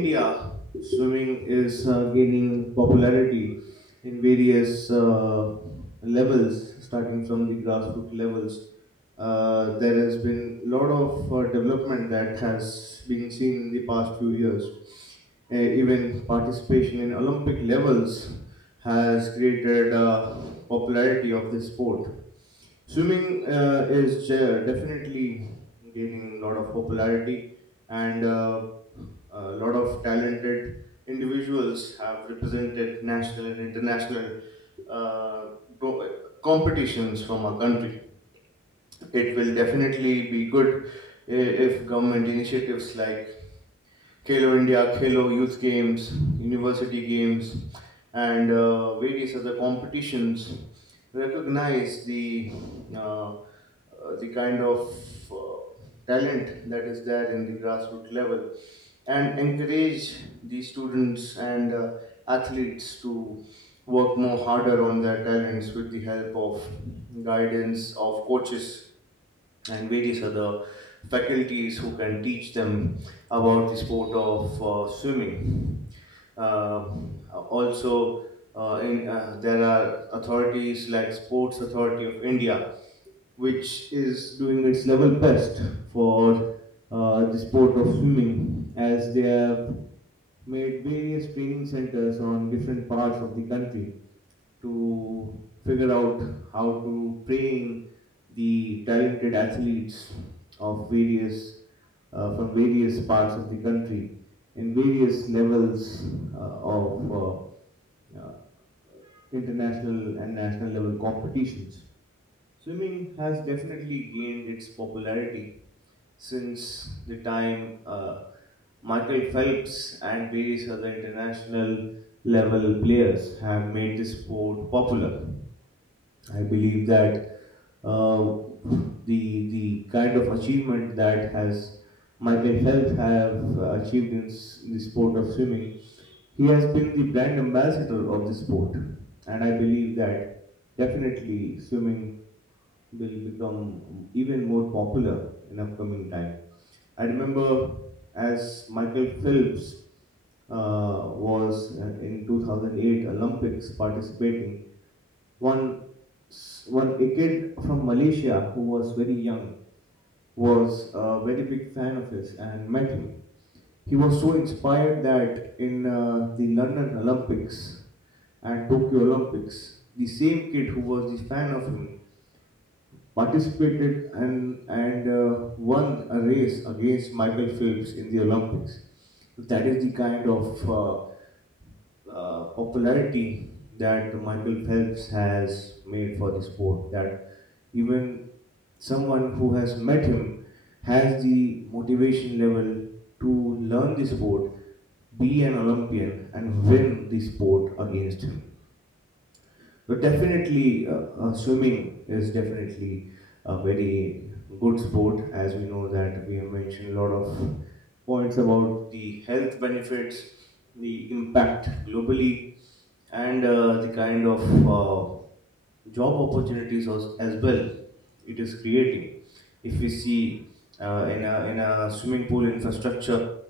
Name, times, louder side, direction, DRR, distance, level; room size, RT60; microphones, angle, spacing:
voice 1, 0.0-3.5 4.0-8.6 9.2-15.1 15.5-18.4 18.8-22.0 22.9-25.5 25.9-27.4 27.9-28.6 29.0-29.1 29.3-30.6 31.1-34.3 34.9-35.5 35.8-36.1 36.4-37.9 39.1-43.2 44.2-47.6 48.1-50.6 51.1-53.3 54.0-55.6 56.1-58.4 59.1-61.9 62.3-63.6 63.9-68.8 69.6-75.8 76.4-78.1 78.5-82.6 83.4-86.4 86.9-89.8 90.5-93.9 94.6-95.3 95.6-97.8 98.3-100.3 100.6-101.5 102.1-104.1 104.5-107.4 108.1-108.2 109.3-111.7 112.7-115.4 116.2-118.2 118.8-121.8 122.2-125.3 126.3-127.1 127.8-128.3 128.6-131.7 132.2-135.7 136.4-139.0 139.3-140.2 140.8-142.1 142.9-145.2 145.5-146.3 147.0-147.7 148.1-149.7 150.5-154.5 155.4-155.7 156.3-159.5 160.4-163.1 163.9-165.3 165.6-167.8 168.4-169.7 170.0-171.9 173.2-178.8 179.4-181.0 182.1-187.1 187.7-188.2 188.8-190.3 190.8-192.8 193.2-194.4 195.1-198.4 199.9-203.0 203.4-207.5 208.1-210.2 210.8-212.4 213.1-215.0 215.9-217.6 218.2-219.0 219.6-220.3 220.8-223.2, equal, 20° right, -2 dB, 4.1 m, -25 dB
22.0 x 9.1 x 4.2 m, 0.63 s
head